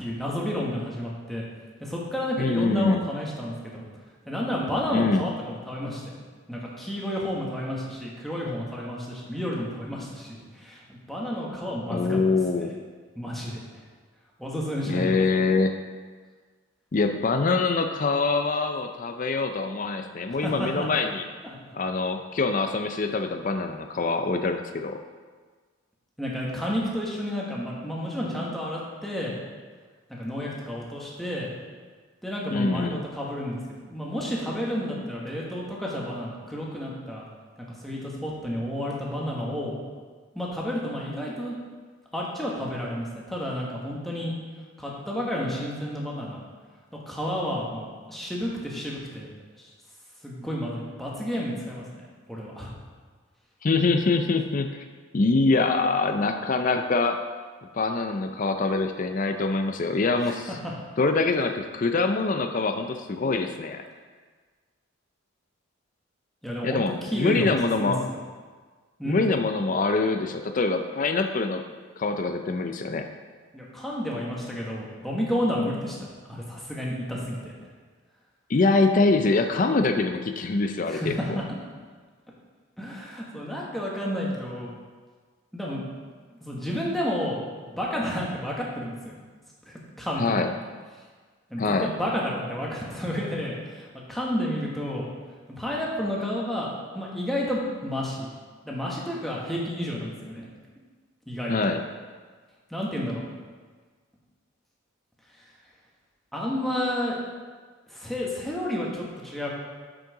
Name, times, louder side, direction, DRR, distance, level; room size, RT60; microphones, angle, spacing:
voice 1, 0.0-1.5 1.8-3.8 4.2-6.0 6.5-12.2 13.1-13.6 14.4-15.1 20.3-20.9 21.4-21.6 26.2-29.3 30.2-31.5 32.2-37.3 37.7-39.7 40.3-41.6 42.1-44.3 44.8-46.4 47.1-49.3 49.6-49.7 50.2-52.7 60.2-60.3 66.4-68.2 69.0-69.2 73.5-77.5 80.9-81.4 82.8-84.7 85.5-85.8 86.4-89.2 90.0-90.6 91.5-95.1 95.6-96.7 96.9-98.3 98.6-100.5 101.3-101.5 102.7-103.3 106.3-107.2 107.9-109.5, equal, ahead, -5 dB, 1.4 m, -31 dB
voice 2, 2.4-3.1 4.9-5.3 11.9-12.7 14.9-15.8 16.9-21.3 21.7-25.0 32.5-33.1 53.6-54.8 55.1-57.2 57.7-60.6 61.0-63.8 66.6-68.0 69.0-71.6 72.0-73.1 78.5-81.4 90.2-90.5 91.6-91.9 101.5-101.8, left 3 dB, 40° left, 6 dB, 0.4 m, -24 dB
7.3 x 6.5 x 4.8 m, 1.5 s
head